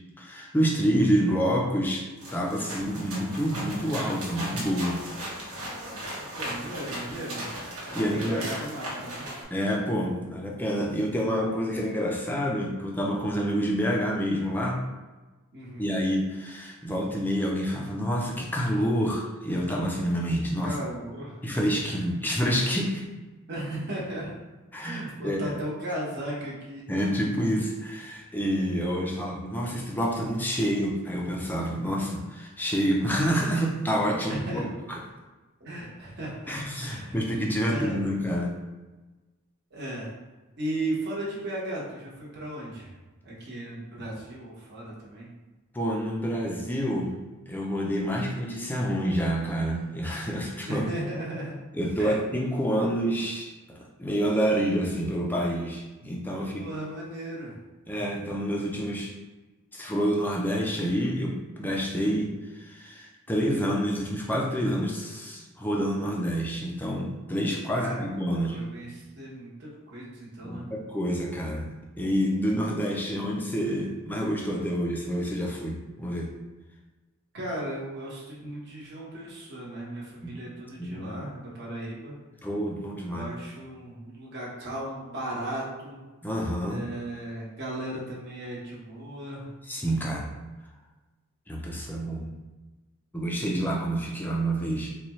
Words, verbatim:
Nos trilhos, blocos, estava assim, muito, muito alto, muito boa. E ainda, é, pô, vale a pena. Eu tenho uma coisa que era engraçada, que eu tava com os amigos de B H mesmo lá, e Uhum. aí, volta e meia, alguém falava, nossa, que calor. E eu tava assim na minha mente, nossa, Caramba. que fresquinho, que fresquinho. Botar até o casaco aqui. É, é tipo isso. E eu hoje falava, nossa, esse bloco tá muito cheio. Aí eu pensava, nossa, cheio. Tá ótimo. Perspectiva é tudo, cara. É. E fora de B H, tu já foi pra onde? Aqui no Brasil ou fora também? Pô, no Brasil, eu mandei mais que notícia ruim já, cara. Eu tô, eu tô há cinco anos meio andarilho, assim, pelo país. Então, eu Pô, fico. é maneiro. É, então, nos meus últimos. Se for do Nordeste aí, eu gastei três anos, meus últimos quase três anos rodando no Nordeste. Então, três, quase cinco Caramba, anos. já conheci muita coisa então, né? Muita coisa, cara. E do Nordeste, onde você mais gostou até hoje? Se você já foi? Vamos ver. Cara, eu gosto muito de João Pessoa, né? Minha família é toda de lá, da Paraíba. Pô, bom Eu demais. acho um lugar calmo, barato, Aham. é, galera também é de boa. Sim, cara. Já pensando. Eu gostei de lá quando eu fiquei lá uma vez.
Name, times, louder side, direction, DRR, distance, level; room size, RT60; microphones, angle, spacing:
voice 1, 0.2-5.3 7.9-8.4 9.5-14.8 15.8-20.8 21.4-23.0 24.7-25.5 26.9-35.0 36.5-38.6 45.7-47.2 47.5-50.8 51.7-56.7 57.9-59.1 59.7-68.6 70.4-76.4 80.2-80.4 80.8-81.2 82.4-83.3 86.2-86.8 89.7-90.3 91.5-92.4 93.1-94.9, equal, 10° left, -1 dB, 0.4 m, -28 dB
sound 1, 2.2-9.4, right 1 dB, 70° right, 1.0 m, -37 dB
voice 2, 6.3-7.5 7.9-9.3 15.5-15.9 20.6-21.4 21.8-22.2 23.5-24.3 24.8-26.9 29.2-29.3 34.3-34.8 35.6-37.2 37.6-38.0 39.7-40.1 40.6-43.0 43.2-45.3 50.6-51.5 52.0-52.2 56.5-57.6 67.8-68.0 68.3-70.7 77.3-82.2 83.1-86.0 86.7-89.5, right 1 dB, 50° right, -5 dB, 1.0 m, -36 dB
4.1 x 2.3 x 3.0 m, 1.2 s
head